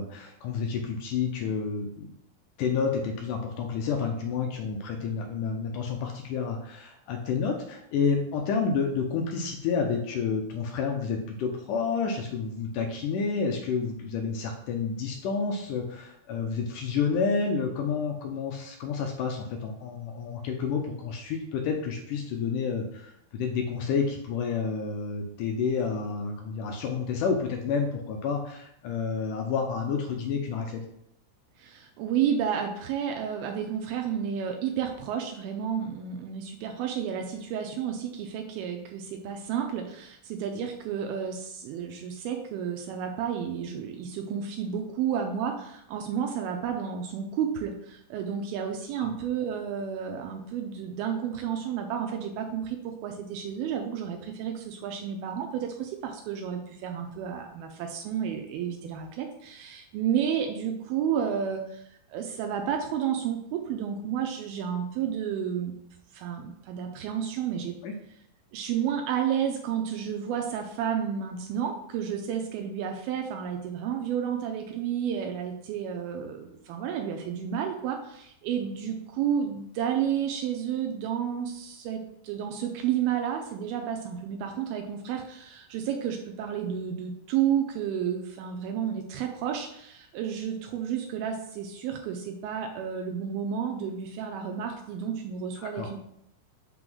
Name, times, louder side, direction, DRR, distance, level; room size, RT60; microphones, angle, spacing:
voice 1, 0.0-2.1 2.6-30.8 49.0-49.1 67.8-67.9 95.6-95.9, left 5 dB, 80° left, 2 dB, 2.0 m, -30 dB
voice 2, 31.6-65.7 66.1-67.8 68.5-96.0, right 8 dB, 85° right, 3 dB, 2.5 m, -31 dB
5.9 x 3.8 x 6.1 m, 0.75 s
omnidirectional pair, 4.3 m